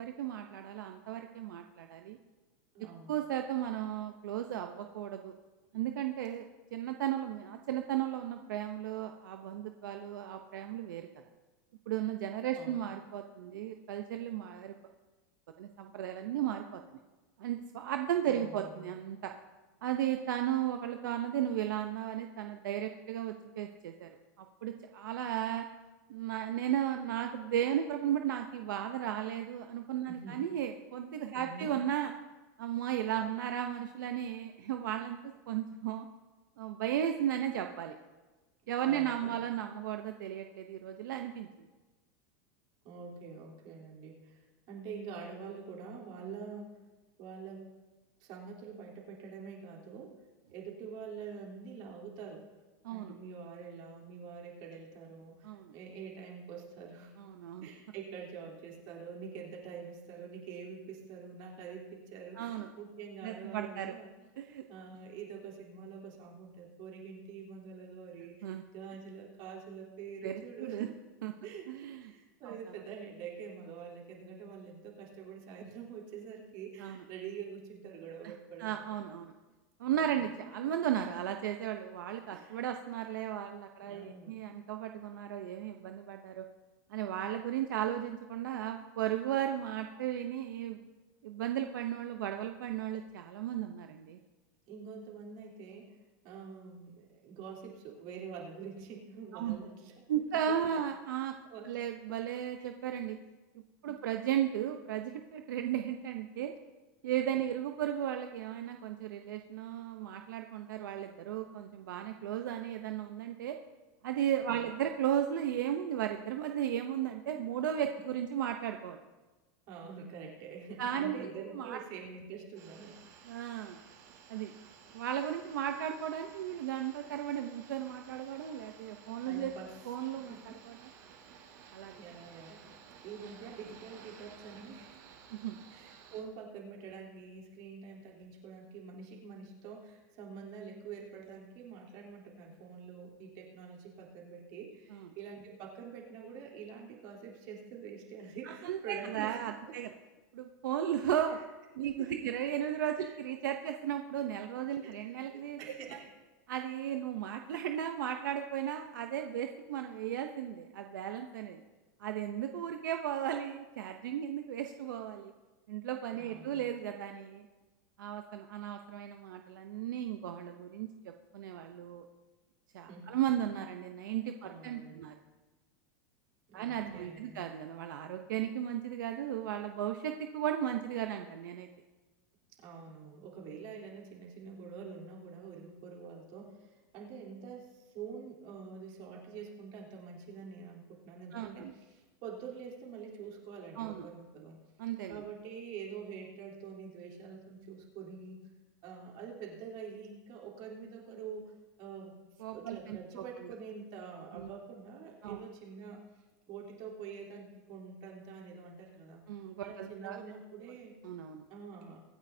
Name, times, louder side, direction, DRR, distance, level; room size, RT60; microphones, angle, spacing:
voice 1, 0.0-2.2 3.1-5.3 5.7-11.1 11.9-14.7 15.6-16.8 17.4-19.3 19.8-24.1 24.4-25.7 26.1-32.1 32.6-36.1 36.6-38.0 38.7-41.7 52.8-53.1 55.4-55.7 57.2-57.7 62.4-62.7 63.2-63.9 64.4-64.6 68.4-68.6 70.2-70.9 71.2-71.3 71.7-72.1 72.4-72.6 76.8-77.0 78.6-79.3 79.8-86.4 86.9-90.8 91.2-94.2 99.3-99.6 100.1-101.3 101.6-103.2 103.8-106.5 107.0-113.6 114.0-119.0 120.8-121.8 123.2-123.8 124.3-124.5 124.9-129.5 129.9-130.3 130.7-130.8 131.7-132.0 135.3-135.6 144.9-145.1 148.4-149.9 150.3-151.4 151.7-155.6 156.5-161.6 162.0-165.3 165.7-167.5 168.0-172.1 172.7-175.1 176.5-181.7 191.3-191.7 193.8-194.1 194.8-195.2 202.4-203.5 204.3-204.5 205.2-205.4 209.3-210.2 211.0-211.4, right 10 dB, 85° right, 5 dB, 0.8 m, -35 dB
voice 2, 2.7-3.2 12.5-12.9 18.3-18.8 30.1-30.4 31.3-31.7 38.8-39.4 42.8-46.8 47.2-47.7 48.2-50.1 50.5-52.5 52.9-57.1 57.6-64.1 64.7-70.9 71.4-79.1 79.9-81.1 82.3-82.6 83.8-84.3 94.7-96.0 96.2-100.2 100.7-100.8 101.5-101.7 103.9-104.0 114.5-114.7 119.7-123.4 129.2-129.7 130.3-130.6 131.2-131.5 132.0-132.6 133.0-135.0 135.7-149.8 151.3-151.4 151.8-152.3 153.0-153.1 154.8-156.1 166.2-166.6 172.8-173.2 174.4-175.1 176.5-177.4 182.6-194.6 195.1-198.4 198.8-202.2 202.5-209.2 209.6-211.0 211.5-212.0, right 6 dB, 50° right, -3 dB, 3.6 m, -46 dB
sound 1, 122.5-136.2, right 7 dB, 70° right, 4.4 m, -55 dB
24.5 x 9.6 x 2.7 m, 1.2 s
supercardioid pair, 135°, 10 cm